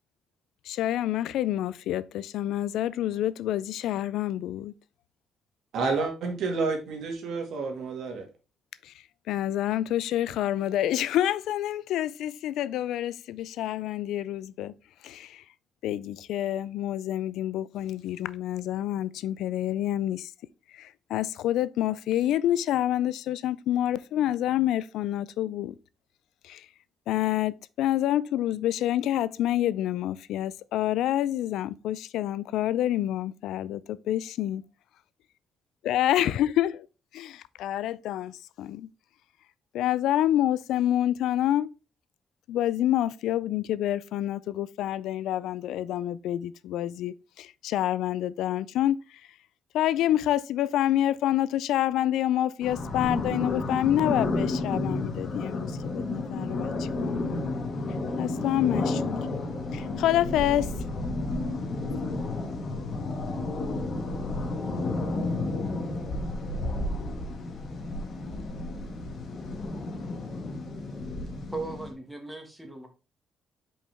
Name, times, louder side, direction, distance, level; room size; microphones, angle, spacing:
voice 1, 0.7-4.7 8.8-8.9 9.3-14.7 15.0-15.4 15.8-20.3 20.7-25.8 26.4-26.7 27.1-34.6 35.8-36.7 37.2-38.9 39.7-41.7 42.5-49.0 49.7-57.5 58.2-59.2 59.7-60.7, left 12 dB, 85° left, 0.3 m, -27 dB
voice 2, 5.7-8.2, right 4 dB, 75° right, 2.0 m, -29 dB
sound 1, 52.6-71.9, left 2 dB, 55° left, 1.5 m, -31 dB
voice 3, 71.5-72.9, right 3 dB, 5° right, 1.8 m, -37 dB
5.5 x 5.2 x 3.4 m
cardioid pair, 90°, 0 cm